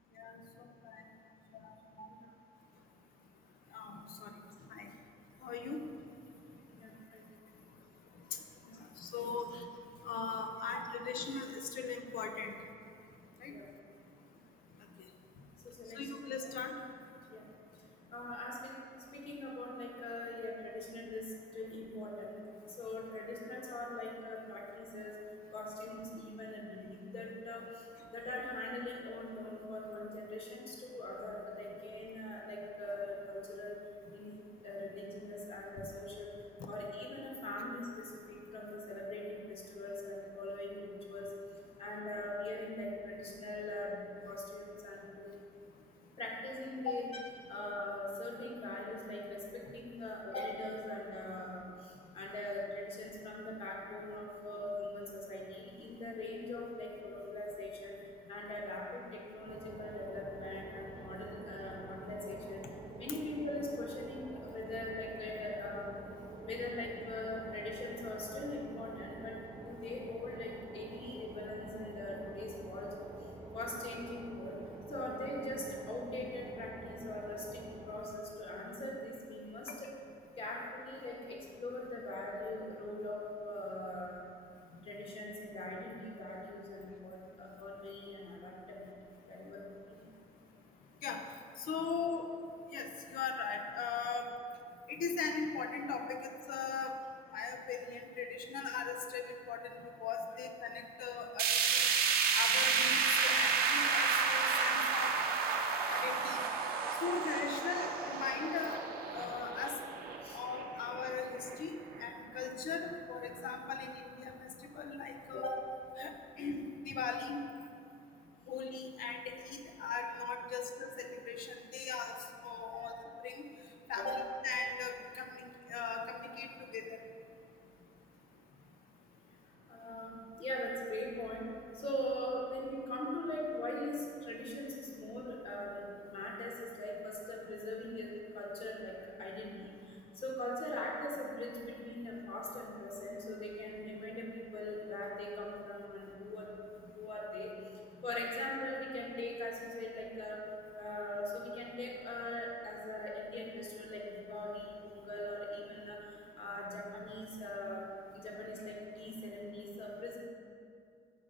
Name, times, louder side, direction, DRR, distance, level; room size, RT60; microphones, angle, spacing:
voice 1, 0.2-1.0 1.6-1.7 3.7-4.3 4.7-4.9 5.4-5.9 8.7-9.6 10.0-12.6 13.4-13.6 15.9-16.7 46.9-47.0 62.6-62.7 79.7-79.8 91.0-91.2 91.6-92.3 92.7-94.3 94.9-96.9 97.3-101.9 102.3-105.2 105.9-106.4 107.0-108.8 109.1-109.8 110.3-111.7 112.0-115.4 116.0-117.5 118.5-123.0 123.2-123.5 123.9-124.1 124.4-127.0, left 5 dB, 75° left, 6 dB, 0.6 m, -39 dB
voice 2, 6.8-7.2 9.4-9.5 13.5-13.7 15.8-16.1 16.4-16.5 17.3-17.4 18.1-18.7 19.1-22.4 22.8-25.1 25.5-27.8 28.1-33.8 34.1-36.3 36.7-41.3 41.8-44.0 44.2-45.3 46.2-47.1 47.5-49.4 49.7-58.0 58.3-62.6 63.0-65.9 66.5-69.4 69.6-73.0 73.5-74.5 74.9-79.9 80.4-84.3 84.8-88.9 89.3-90.1 110.2-110.4 115.3-115.6 122.8-122.9 123.9-124.2 129.7-131.4 131.7-146.5 146.9-147.5 148.0-150.4 150.8-156.0 156.4-157.9 158.1-160.2, left 1 dB, 40° left, -2 dB, 1.3 m, -42 dB
sound 1, 59.4-78.0, right 3 dB, 30° right, 0.7 m, -48 dB
sound 2, 101.4-111.5 111.9-112.0 112.4-112.5 113.4-113.5, right 6 dB, 90° right, 0.7 m, -32 dB
6.8 x 5.1 x 4.9 m, 2.4 s
cardioid pair, 175°, 15 cm